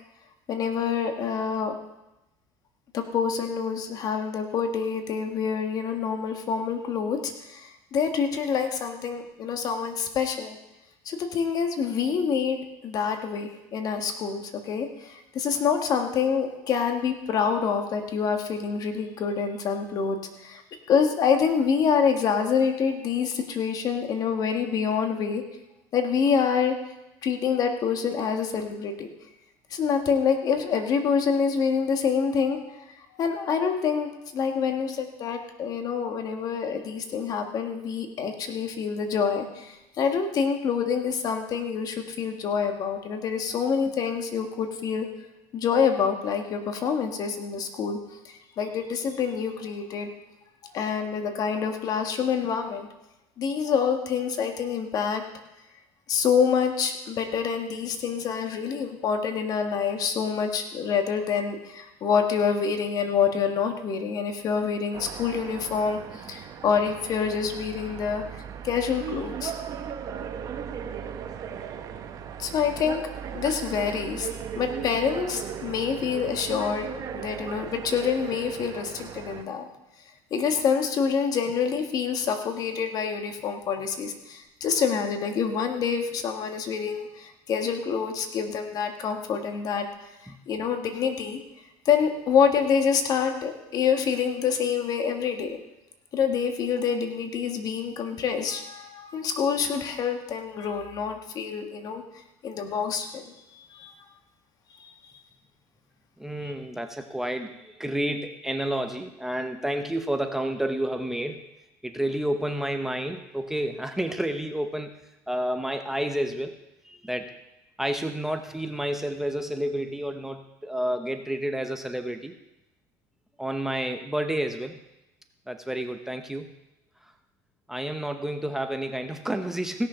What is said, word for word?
whenever uh, the person who's having their birthday, they wear, you know, normal formal clothes. They're treated like something, you know, someone special. So the thing is, we made that way in our schools, okay? This is not something can be proud of, that you are feeling really good in some clothes, because I think we are exaggerated these situations in a very beyond way, that we are treating that person as a celebrity. It's nothing like if every person is wearing the same thing. And I don't think it's like when you said that, you know, whenever these things happen, we actually feel the joy. And I don't think clothing is something you should feel joy about. You know, there is so many things you could feel joy about, like your performances in the school, like the discipline you created, and the kind of classroom environment. These all things I think impact so much better, and these things are really important in our lives so much rather than what you are wearing and what you are not wearing. And if you are wearing school uniform, or if you're just wearing the casual clothes, so I think this varies, but parents may feel assured that, you know, but children may feel restricted in that, because some students generally feel suffocated by uniform policies. Just imagine, like if one day if someone is wearing casual clothes, give them that comfort and that, you know, dignity. Then what if they just start, you know, feeling the same way every day? You know, they feel their dignity is being compressed. And school should help them grow, not feel, you know, in the box. Mm, that's a quite great analogy, and thank you for the counter you have made. It really opened my mind, okay, and it really opened uh, my eyes as well. That I should not feel myself as a celebrity, or not uh, get treated as a celebrity on my birthday as well. That's very good. Thank you. I am not going to have any kind of conversation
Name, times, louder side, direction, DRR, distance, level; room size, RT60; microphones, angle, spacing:
voice 1, 0.5-1.8 2.9-10.6 11.1-20.6 20.9-25.4 25.9-26.8 27.2-29.1 29.7-45.1 45.5-50.1 50.6-52.9 53.4-55.3 56.1-68.2 68.6-69.5 72.4-79.7 80.3-89.9 90.2-91.4 91.9-95.6 96.1-102.0 102.4-103.9 104.8-104.9 106.4-106.5, left 6 dB, 50° left, 5 dB, 1.7 m, -27 dB
sound 1, 64.9-79.4, right 7 dB, 45° right, 1.1 m, -37 dB
voice 2, 106.2-111.5 111.8-116.6 116.8-117.3 117.8-122.3 123.4-124.8 125.5-126.5 127.0-127.1 127.7-129.9, right 1 dB, 5° right, 6 dB, 0.8 m, -30 dB
16.5 x 6.6 x 5.7 m, 0.95 s
supercardioid pair, 110°, 8 cm